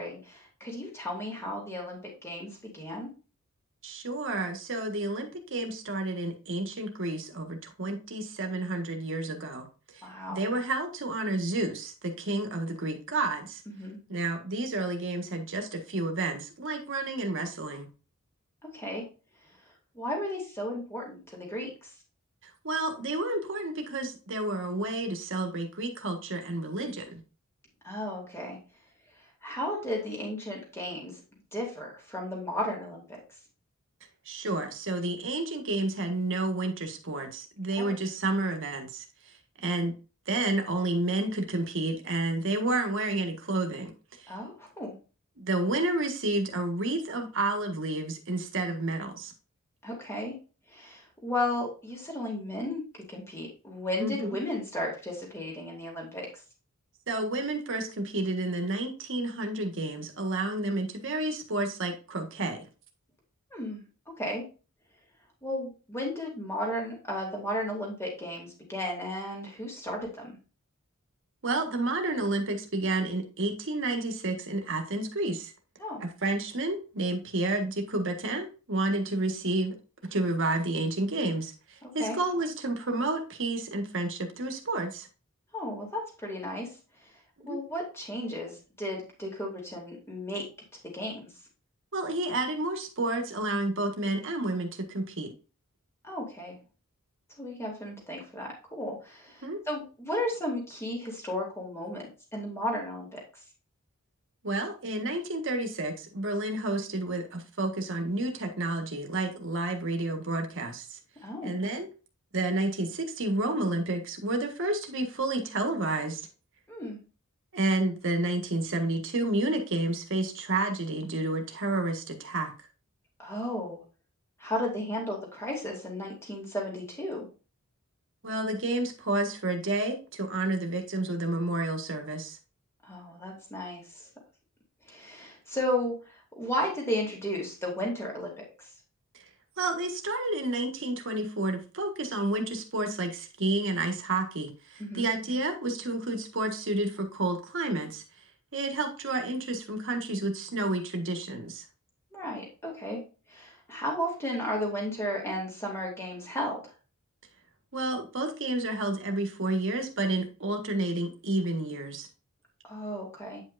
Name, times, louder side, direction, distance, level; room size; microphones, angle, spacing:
voice 1, 0.0-3.1 10.0-10.4 13.7-14.0 18.7-19.0 19.9-21.9 27.8-28.6 29.4-31.2 31.5-33.0 37.8-38.1 44.3-44.9 49.8-50.3 50.7-56.3 63.5-63.8 64.2-64.4 65.4-70.4 75.8-76.0 81.8-82.2 85.5-86.7 87.5-90.4 90.9-91.3 96.0-96.5 97.4-102.0 102.3-103.2 111.2-111.6 116.7-117.0 123.2-123.8 124.4-127.3 132.8-134.1 134.9-138.3 138.6-138.7 144.8-145.1 152.1-153.0 153.3-156.7 162.6-163.4, left 1 dB, 10° left, 2.8 m, -34 dB
voice 2, 3.8-9.7 9.9-10.0 10.3-13.6 14.1-17.9 22.6-27.2 34.2-39.0 39.6-39.9 40.3-43.9 44.2-44.3 45.4-49.3 54.0-54.4 57.1-62.6 71.4-75.5 76.0-79.8 80.1-85.1 87.4-87.6 91.9-95.3 99.4-99.6 104.4-111.0 111.4-111.9 112.3-116.2 117.5-122.5 128.2-132.4 139.6-148.0 148.5-151.6 157.7-162.1, right 2 dB, 65° right, 1.6 m, -30 dB
9.3 x 5.6 x 2.6 m
head